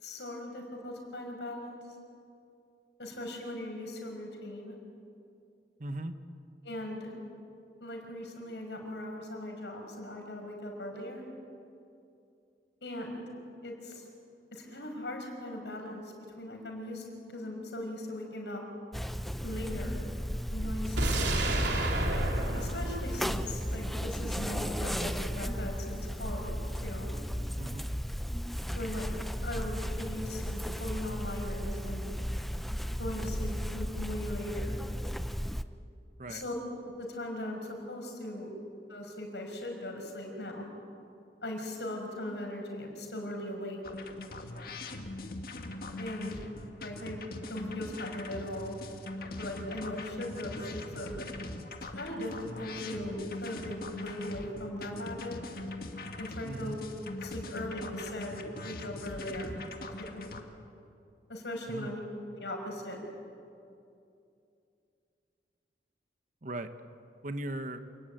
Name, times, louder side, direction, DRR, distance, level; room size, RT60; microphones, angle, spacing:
voice 1, 0.0-1.8 3.0-4.8 6.6-7.2 7.8-11.2 12.8-13.2 13.6-14.0 14.5-16.0 16.4-18.7 19.4-20.0 20.5-21.6 22.5-26.6 26.8-27.1 28.7-29.1 29.4-32.1 33.0-34.8 36.3-36.5 37.0-38.5 38.9-40.7 41.4-43.8 45.8-46.4 46.8-47.2 47.5-48.8 49.4-51.3 51.9-53.1 53.4-55.4 56.2-56.8 57.2-59.6 60.0-60.2 61.3-62.0 62.3-63.1, left 1 dB, 75° left, 2 dB, 5.7 m, -39 dB
voice 2, 5.8-6.2 27.6-27.9 36.2-36.4 56.4-56.8 61.7-61.9 66.4-66.7 67.2-67.8, right 1 dB, 45° right, 9 dB, 1.2 m, -38 dB
sound 1, 18.9-35.6, equal, ahead, 0.6 m, -35 dB
sound 2, 21.0-24.1 24.4-24.5, right 1 dB, 80° right, 3.1 m, -31 dB
sound 3, 43.8-60.4, left 2 dB, 55° left, 1.9 m, -42 dB
28.0 x 19.5 x 9.2 m, 2.6 s
head